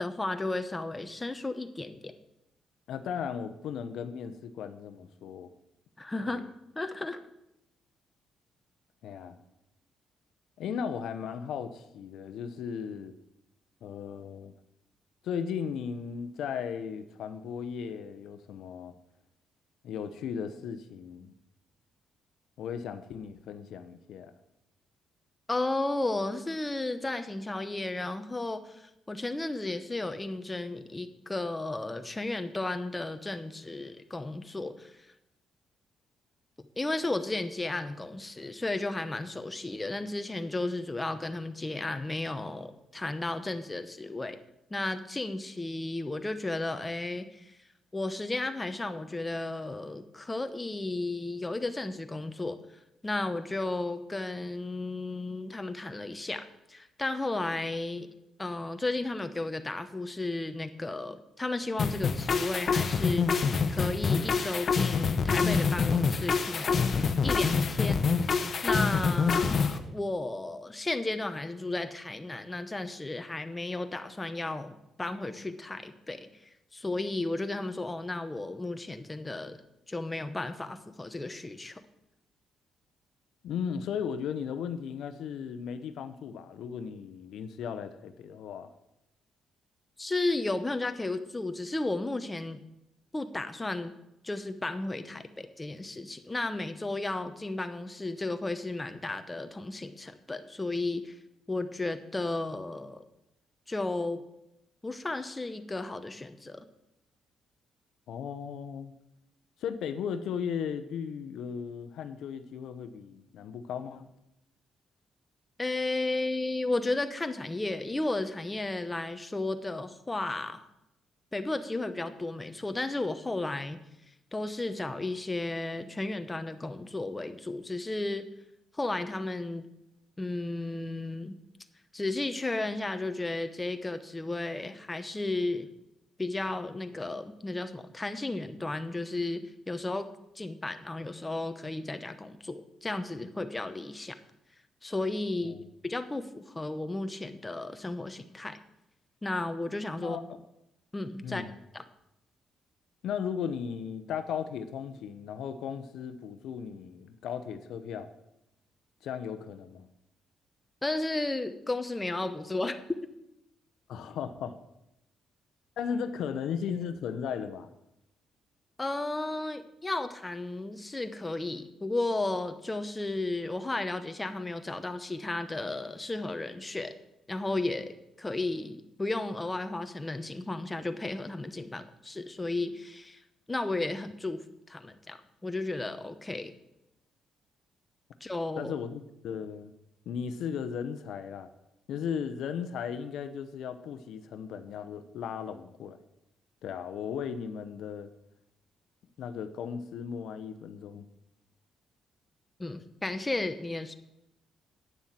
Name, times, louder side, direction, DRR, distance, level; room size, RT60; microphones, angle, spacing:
voice 1, 0.0-2.1 6.0-6.4 6.7-7.2 25.5-35.0 36.8-44.4 44.7-47.6 47.9-52.6 53.0-58.1 58.4-68.3 68.6-76.3 76.7-79.6 79.9-81.8 90.0-92.6 93.1-93.9 94.2-101.2 101.5-103.0 103.7-104.2 104.8-106.6 115.6-120.7 121.3-123.8 124.3-128.3 128.7-129.7 130.2-131.4 131.9-135.7 136.2-140.1 140.4-144.2 144.8-145.6 145.8-148.6 149.2-150.2 150.9-151.4 151.7-151.8 160.8-162.8 168.8-176.9 177.3-183.2 183.5-186.5 188.2-188.7 202.6-203.9, left 2 dB, 15° left, 8 dB, 0.9 m, -34 dB
voice 2, 2.9-5.5 6.3-6.4 9.0-9.4 10.6-13.1 13.8-14.5 15.2-18.9 19.8-21.3 22.6-24.3 83.4-88.7 108.1-108.9 109.6-114.1 145.4-145.6 150.0-150.4 151.2-151.5 153.0-158.1 159.0-159.9 163.9-164.5 165.8-167.7 188.6-189.7 190.1-191.5 191.9-196.0 196.6-198.1 199.2-201.1, left 7 dB, 80° left, 10 dB, 0.8 m, -36 dB
sound 1, 61.8-69.8, left 5 dB, 45° left, 1.0 m, -26 dB
9.4 x 7.2 x 7.5 m, 0.85 s
cardioid pair, 95°, 0 cm